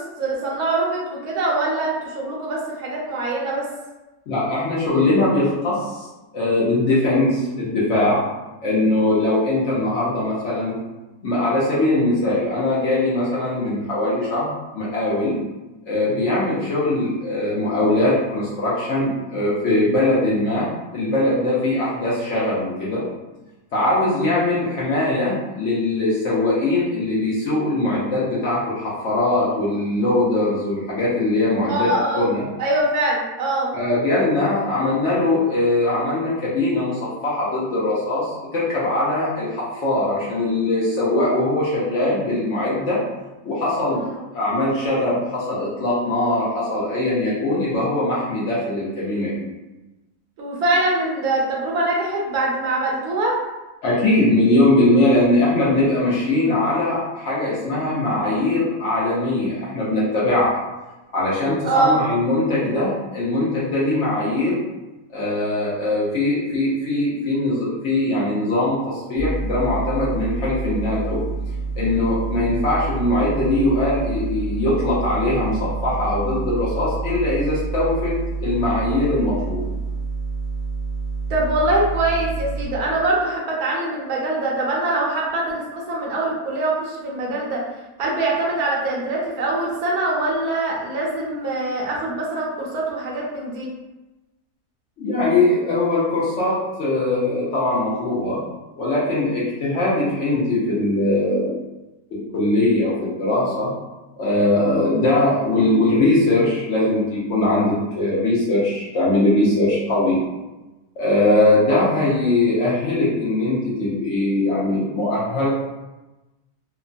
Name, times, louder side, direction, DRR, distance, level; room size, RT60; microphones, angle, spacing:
voice 1, 0.0-3.7 31.7-32.3 32.6-33.7 43.9-44.2 50.4-53.4 61.6-62.0 81.3-87.6 88.0-93.7, right 2 dB, 75° right, -2 dB, 1.1 m, -23 dB
voice 2, 4.3-6.1 6.3-8.2 8.6-10.8 11.2-15.4 15.9-20.7 20.9-23.0 23.7-31.9 32.2-32.4 33.7-43.0 43.4-44.0 44.3-49.4 53.8-60.6 61.1-64.6 65.1-71.2 71.8-78.1 78.4-79.6 95.0-98.4 98.8-101.6 102.1-103.7 104.2-110.2 111.0-115.5, left 2 dB, 60° left, -7 dB, 0.8 m, -21 dB
sound 1, 69.2-82.7, right 4 dB, 20° right, 0.8 m, -28 dB
2.9 x 2.1 x 2.5 m, 1.1 s
omnidirectional pair, 1.7 m